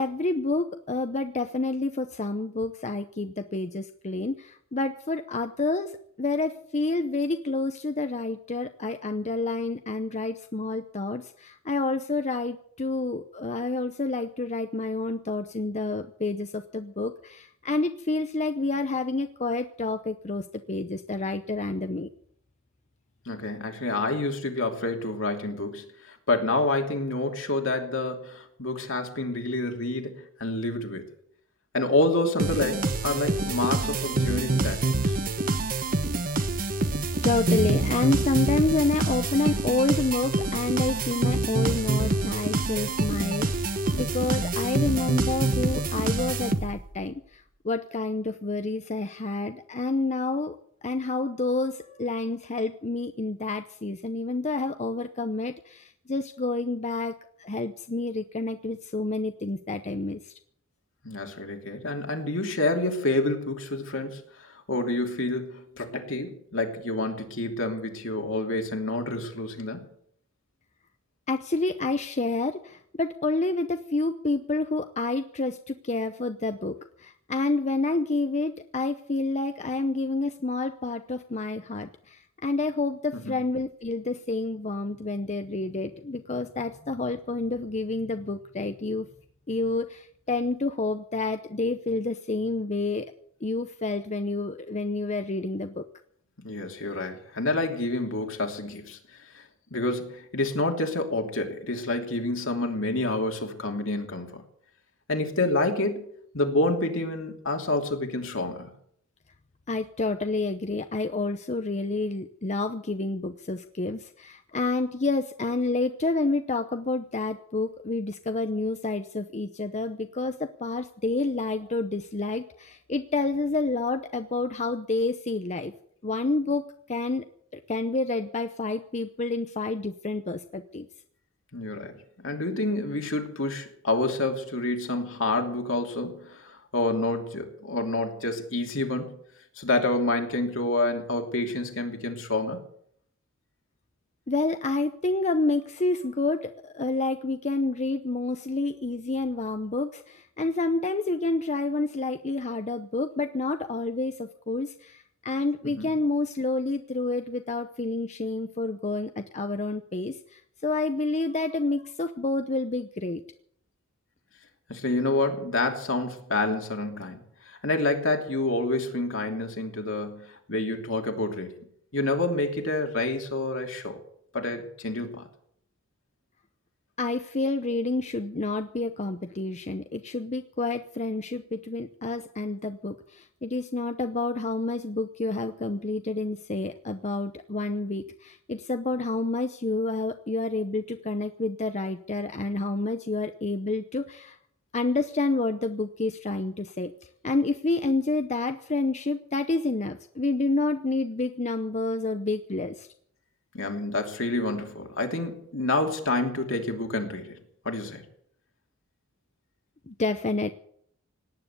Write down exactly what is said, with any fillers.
Every book, uh, but definitely for some books, I keep the pages clean. But for others, where I feel very close to the writer, I underline and write small thoughts. I also write to, uh, I also like to write my own thoughts in the pages of the book. And it feels like we are having a quiet talk across the pages, the writer and me. Okay, actually, I used to be afraid to write in books, but now I think notes show that the books has been really read and lived with, and all those underlines are like marks of a journey that ends. Totally. And sometimes when I open an old book and I see my old notes, I still smile because I remember who I was at that time, what kind of worries I had, and now and how those lines helped me in that season. Even though I have overcome it, just going back helps me reconnect with so many things that I missed. That's really great. And and do you share your favorite books with friends, or do you feel protective, like you want to keep them with you always and not risk losing them? Actually, I share, but only with a few people who I trust to care for the book. And when I give it, I feel like I am giving a small part of my heart. And I hope the friend will feel the same warmth when they read it because that's the whole point of giving the book, right? You you tend to hope that they feel the same way you felt when you when you were reading the book. Yes, you're right. And I like giving books as gifts because it is not just an object, it is like giving someone many hours of company and comfort. And if they like it, the bond between us also becomes stronger. I totally agree. I also really love giving books as gifts. And yes, and later when we talk about that book, we discover new sides of each other because the parts they liked or disliked, it tells us a lot about how they see life. One book can can be read by five people in five different perspectives. You're right. And do you think we should push ourselves to read some hard book also, or not, ju- or not just easy one, so that our mind can grow and our patience can become stronger? Well, I think a mix is good. Uh, like we can read mostly easy and warm books, and sometimes we can try one slightly harder book, but not always, of course. And we can move slowly through it without feeling shame for going at our own pace. So I believe that a mix of both will be great. Actually, you know what? That sounds balanced and kind. And I like that you always bring kindness into the way you talk about reading. You never make it a race or a show, but a gentle path. I feel reading should not be a competition. It should be quiet friendship between us and the book. It is not about how much book you have completed in say about one week. It's about how much you have, you are able to connect with the writer and how much you are able to understand what the book is trying to say. And if we enjoy that friendship, that is enough. We do not need big numbers or big list. Yeah, I mean, that's really wonderful. I think now it's time to take a book and read it. What do you say? Definite.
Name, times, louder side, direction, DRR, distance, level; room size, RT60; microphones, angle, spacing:
voice 1, 0.0-5.9 6.2-22.1 37.1-50.6 50.8-60.3 71.3-89.1 89.5-93.1 93.4-95.8 109.7-125.7 126.0-126.6 126.9-127.2 127.5-130.9 144.3-163.2 177.0-194.4 194.7-196.9 197.2-202.9 209.9-210.5, left 3 dB, 35° left, 8 dB, 0.8 m, -29 dB
voice 2, 23.3-31.1 31.7-35.2 61.0-69.9 83.1-83.4 96.4-99.0 99.3-99.4 99.7-104.4 105.1-106.0 106.3-108.7 131.5-132.0 132.2-139.1 139.6-142.6 155.6-155.9 164.7-171.5 171.9-174.0 174.3-175.3 203.5-207.4 207.6-208.0, left 2 dB, 70° left, 3 dB, 2.9 m, -28 dB
sound 1, 32.4-47.0, right 2 dB, 45° right, 1.1 m, -26 dB
18.0 x 9.6 x 8.1 m, 0.65 s
head